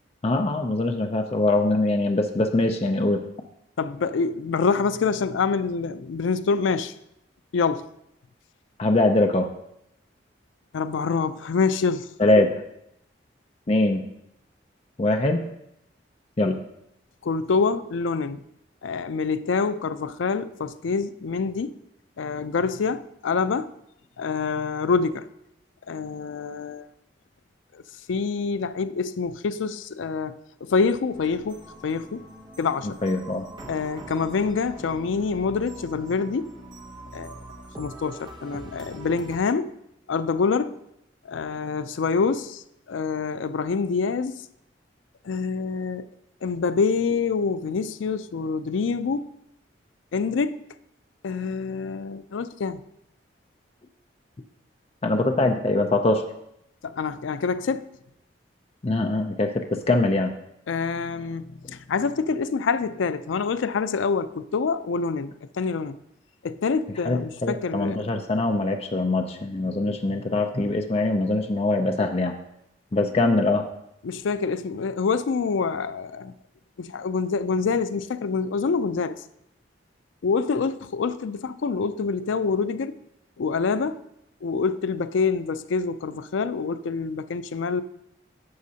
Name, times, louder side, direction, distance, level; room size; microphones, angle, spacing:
voice 1, 0.2-3.2 8.8-9.5 12.2-12.6 13.7-14.0 15.0-15.4 16.4-16.6 32.8-33.5 55.0-56.2 58.8-60.3 67.1-72.3 72.9-73.6, left 2 dB, 30° left, 0.5 m, -23 dB
voice 2, 3.8-6.9 7.5-7.9 10.7-12.1 17.2-18.4 18.8-21.7 22.2-23.7 24.2-25.3 25.9-26.9 27.7-27.8 28.1-32.3 32.6-33.0 33.7-36.5 37.1-37.4 37.8-39.7 40.1-40.7 41.2-44.5 45.2-46.0 46.4-49.3 50.1-50.6 51.2-52.8 56.8-57.9 60.7-66.0 66.4-68.1 74.0-76.3 76.8-79.2 80.2-83.0 83.4-84.0 84.4-87.8, left 5 dB, 90° left, 0.4 m, -26 dB
sound 1, 31.1-39.4, right 1 dB, 25° right, 0.8 m, -43 dB
11.0 x 7.3 x 2.8 m
head